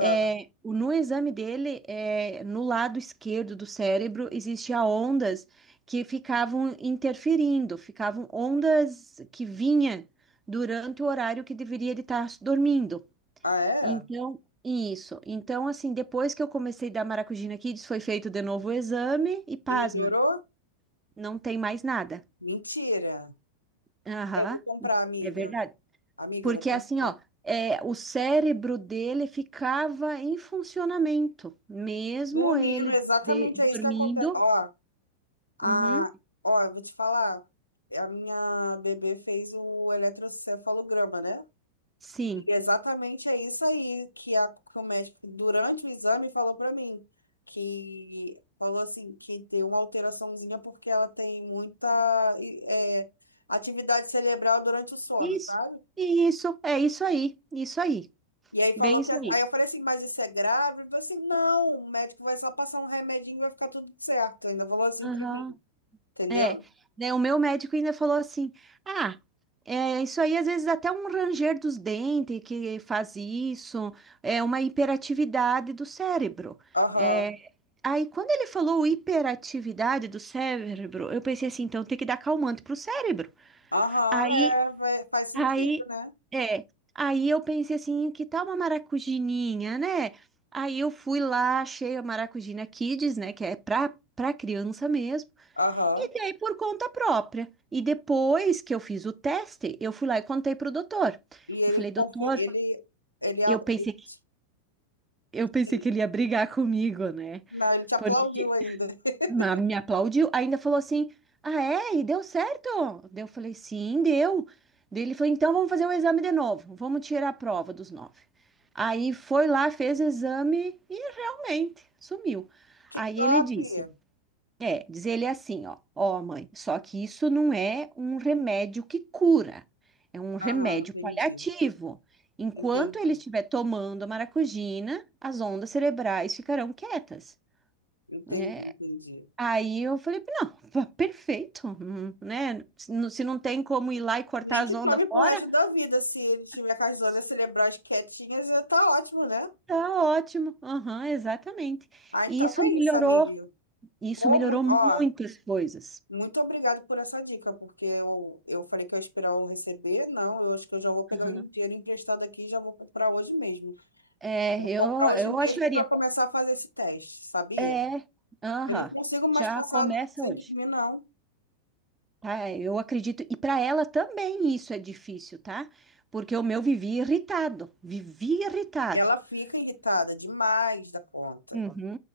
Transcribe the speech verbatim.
É, no exame dele, é, no lado esquerdo do cérebro, existiam ondas que ficavam interferindo, ficavam ondas que vinham durante o horário que deveria ele estar dormindo. Ah, é? Então, isso. Então, assim, depois que eu comecei a dar Maracugina Kids, foi feito de novo o exame e, pasma, Melhorou? não tem mais nada. Mentira. Aham, Vou comprar, é amiga. verdade. Amiga, Porque vou... assim, ó, é, o cérebro dele ficava em funcionamento, mesmo ele de- exatamente é isso que acontece. dormindo. Ó, Uhum. a... Ó, eu vou te falar. A minha bebê fez o eletrocefalograma, né? Sim. E exatamente é isso aí que, a, que o médico, durante o exame, falou pra mim. Que falou assim, que tem uma alteraçãozinha porque ela tem muita é, atividade cerebral durante o sono, Isso, sabe? isso, é isso aí, isso aí, E aí bem falou que. isso aí. Aí eu falei assim, mas isso é grave? Ele falou assim, não, o médico vai só passar um remedinho e vai ficar tudo certo. Ainda falou assim pra mim, Aham. É, entendeu? né, o meu médico ainda falou assim: ah, é, isso aí às vezes até um ranger dos dentes que faz isso, é uma hiperatividade do cérebro. Aham. É, aí quando ele falou hiperatividade do cérebro, eu pensei assim, então tem que dar calmante pro cérebro. Aham, Aí, é, vai- faz sentido, aí, né? é, aí eu pensei assim, que tal uma maracujininha, né? Aí eu fui lá, achei a Maracujina Kids, né, que é pra, pra criança mesmo. E Aham. dei por conta própria. E depois que eu fiz o teste, eu fui lá e contei pro doutor. E Eu ele, falei, confi- doutor, ele, ele, eu pensei ele, que, eu pensei que ele ia brigar comigo, né? não, ele te aplaudiu Porque ainda. ma- me aplaudiu, ainda falou assim: ah, é? E deu certo? Daí eu falei, sim, deu. Daí ele falou, então vamos fazer o exame de novo, vamos tirar a prova dos nove. Aí foi lá, fez o exame e realmente sumiu. Que Aí ele top! disse. É, diz ele assim, ó, ó, mãe, só que isso não é um remédio que cura, é um Aham, remédio entendi. paliativo. Enquanto ele Entendi. estiver tomando a maracujina, as ondas cerebrais ficarão quietas, Entendi, né? entendi. Aí eu falei, não, pá, perfeito, hum, né? Se não se não tem como ir lá e cortar as E ondas come pro fora, resto da vida. Se ele tiver com as zonas cerebrais quietinhas, já tá ótimo, né? tá ótimo. Aham, exatamente. Ah, E então isso é isso, melhorou, amiga. isso Vou, melhorou ó, muitas coisas. muito obrigado por essa dica, porque eu, eu falei que eu ia esperar eu receber. Não, eu acho que eu já vou pegar o dinheiro emprestado aqui e já vou para hoje mesmo. É, Vou eu, comprar hoje eu mesmo para acharia. começar a fazer esse teste, sabia? É, Eu não aham, consigo mais já passar começa sem hoje. dormir, não. Tá? Eu acredito. E para ela também isso é difícil, tá? Porque o meu vivia irritado, vivia irritado. Ela fica irritada demais da conta. Uhum.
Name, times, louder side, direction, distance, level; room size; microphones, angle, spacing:
voice 1, 0.0-5.4 5.9-10.0 10.5-13.0 13.8-14.4 14.6-20.1 21.2-22.2 24.1-24.6 25.2-25.7 26.4-27.2 27.4-32.9 33.3-34.4 35.6-36.0 42.0-42.5 55.2-55.5 56.0-58.1 58.8-59.3 65.0-65.5 66.3-66.6 67.0-68.5 68.9-69.2 69.7-76.5 77.0-77.4 77.8-83.3 84.1-84.5 85.4-85.8 86.3-86.6 87.0-90.1 90.5-95.2 96.0-101.4 101.8-102.4 103.5-103.8 105.3-107.4 108.0-108.8 109.3-111.1 111.4-114.5 114.9-118.1 118.8-121.7 122.0-122.4 122.9-123.6 124.6-129.6 130.1-132.0 132.4-137.2 138.3-138.6 139.4-145.4 149.7-151.8 152.3-153.3 154.0-156.0 161.2-161.4 164.2-165.8 167.6-168.0 168.4-168.9 169.4-170.4 172.2-175.7 176.1-179.0 181.5-182.0, right 4 dB, 15° right, 0.3 m, -28 dB
voice 2, 13.4-14.0 19.7-20.4 22.4-23.3 24.4-25.5 26.2-27.1 32.3-34.7 35.6-36.1 36.4-37.4 37.9-41.4 42.5-47.0 47.5-53.0 53.5-55.8 58.5-65.4 66.2-66.6 76.7-77.3 83.7-86.1 95.6-96.1 101.5-102.8 103.2-103.6 105.7-105.8 107.5-109.3 122.9-123.9 130.4-131.4 132.7-132.9 138.1-139.3 144.4-149.5 152.1-153.4 154.2-155.0 156.1-163.7 164.6-167.7 168.7-169.9 170.2-171.0 178.9-181.6, left 1 dB, 85° left, 0.3 m, -28 dB
5.5 x 3.7 x 2.6 m
figure-of-eight pair, 90°, 0 cm